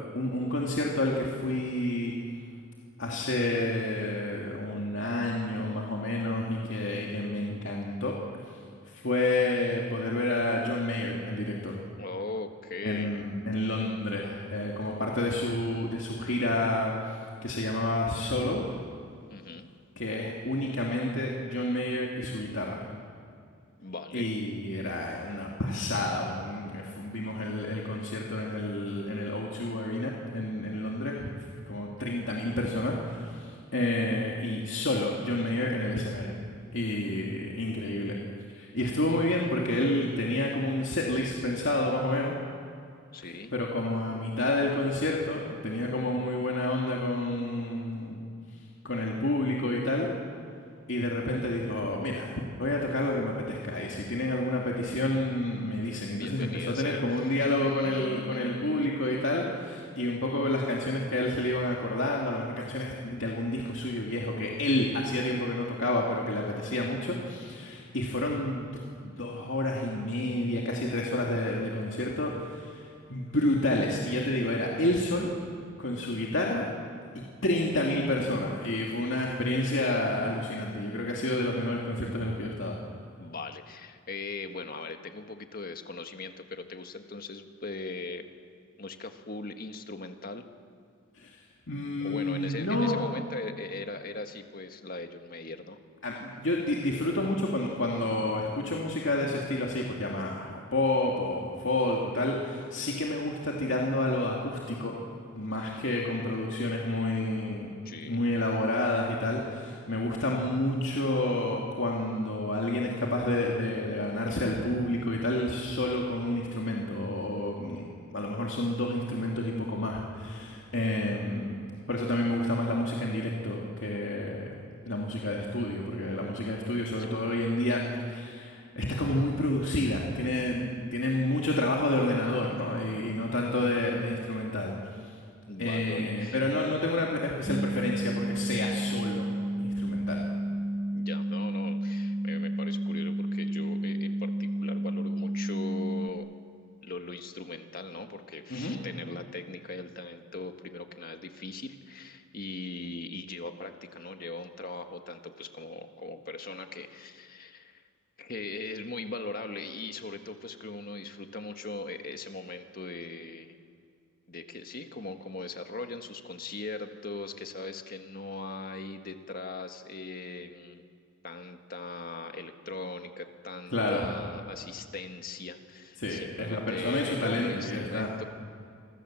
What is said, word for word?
Un, un concierto al que fui hace un año más o menos y que, y que me encantó fue poder ver a John Mayer en directo Ok. en, en Londres, eh, como parte de su, de su gira que se llamaba Solo, Ujú. que es únicamente John Mayer y su guitarra. Vale. Y era una pasada. Vimos el, el concierto en el, en el O dos Arena en, en Londres, como treinta mil personas, eh, y solo John Mayer en el escenario. Y increíble. Y estuvo muy bien porque él tenía como un setlist pensado más o menos, Sí. pero como a mitad del concierto tenía como muy buena onda con, con el público y tal, y de repente dijo, mira, voy a tocar lo que me apetezca, y si tienen alguna petición me dicen. Entonces empezó Bienvenido a tener sea. como un diálogo con el, con el público y tal, y un poco las canciones que a él se le iban acordando, las canciones de algún disco suyo viejo que él hacía tiempo que no tocaba, pero que le apetecía mucho, y fueron dos horas y media, casi tres horas de, de concierto brutales. Y ya te digo, era él solo con su guitarra y treinta mil personas. Y fue una experiencia alucinante. Yo creo que ha sido de los mejores conciertos en los que yo he estado. Vale. Eh, bueno, a ver, tengo un poquito de desconocimiento, pero ¿te gusta entonces eh, música full instrumental? O bueno, en ese, Mm, en ese momento e- no. e- era, era así, pues, la de John Mayer, ¿no? Ah, Yo di- disfruto mucho cuando, cuando escucho música de ese estilo así, pues llama pop o folk o tal. Sí que me gusta tirando a lo acústico, más que con producciones muy, Sí. muy elaboradas y tal. Me gusta mucho cuando alguien es capaz de, de- de ganarse al público y tal solo con un instrumento, o a lo mejor son dos instrumentos y poco más. Eh, por eso también me gusta más la música en directo que la música de estudio, porque la música de estudio, sobre todo hoy en día, está como muy producida, tiene, tiene mucho trabajo de ordenador, ¿no? Y, y no tanto de, de instrumental. Vale. Eh, pero no, no tengo una especial preferencia porque sea solo instrumental. Ya, no, no, me, me parece curioso porque yo eh, en particular valoro mucho lo, lo instrumental, ¿no? Porque pf, tener Ujú. la técnica y el talento, primero que nada, es difícil y, y lleva práctica, ¿no? Lleva un trabajo tanto pues como, como persona que, que es muy valorable y sobre todo pues que uno disfruta mucho e- ese momento de, de que sí, como, como desarrollan sus conciertos, que sabes que no hay detrás eh, tanta electrónica, tanta Claro, asistencia, sí, es la persona y su simplemente talento, es y ya el talento. está.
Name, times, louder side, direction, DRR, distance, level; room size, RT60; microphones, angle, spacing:
voice 1, 0.1-2.1 3.0-8.2 8.4-8.6 8.8-11.7 12.8-18.6 20.0-22.9 24.1-36.4 36.7-38.1 38.5-42.3 43.5-48.3 48.8-50.1 50.9-68.7 69.0-75.3 75.8-76.7 77.1-82.7 91.1-91.4 91.7-93.0 96.0-105.0 105.4-107.7 108.1-124.6 124.8-127.8 128.1-135.1 135.6-140.3 148.5-148.8 173.7-174.1 176.0-178.1, left 1 dB, 70° left, -2 dB, 2.7 m, -30 dB
voice 2, 12.0-13.2 19.3-19.7 23.8-24.3 43.1-43.5 56.1-57.3 57.6-58.9 83.2-88.3 88.8-90.4 92.0-95.8 107.8-108.2 127.0-127.2 135.5-136.5 140.9-146.3 146.8-157.8 158.2-163.5 164.3-170.8 171.2-178.2, left 3 dB, 45° left, 6 dB, 1.7 m, -40 dB
sound 1, 137.5-146.1, right 1 dB, 20° right, 1.1 m, -31 dB
26.0 x 26.0 x 7.6 m, 2.3 s
head